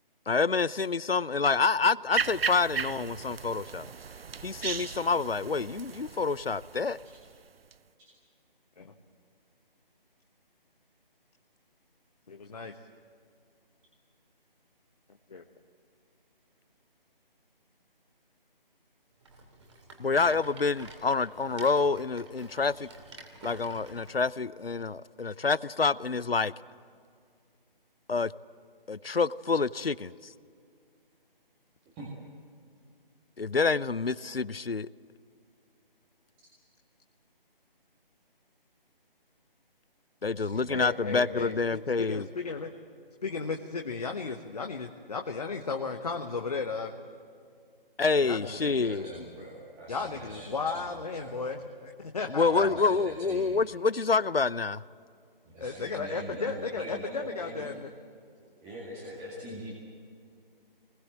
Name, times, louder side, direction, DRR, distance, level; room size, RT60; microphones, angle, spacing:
voice 1, 0.3-3.9 4.4-7.0 20.0-22.9 23.4-26.5 28.1-28.3 28.9-30.1 33.4-34.9 40.2-42.3 48.0-49.1 52.3-54.8, left 4 dB, 85° left, 19 dB, 0.7 m, -27 dB
sound 1, 2.1-7.7, right 6 dB, 85° right, 0.5 m, -36 dB
voice 2, 12.3-12.7 15.3-15.4 40.7-42.7 43.2-46.9 48.2-49.3 49.9-52.7 55.6-57.9, left 4 dB, 40° left, 4 dB, 1.2 m, -35 dB
Rattle, 19.2-24.3, right 3 dB, 30° right, 2.8 m, -50 dB
voice 3, 40.4-41.4 48.2-51.4 52.4-53.6 55.4-57.7 58.6-59.7, right 1 dB, 10° right, -5 dB, 2.0 m, -43 dB
24.0 x 20.5 x 7.7 m, 2.3 s
figure-of-eight pair, 150°, 29 cm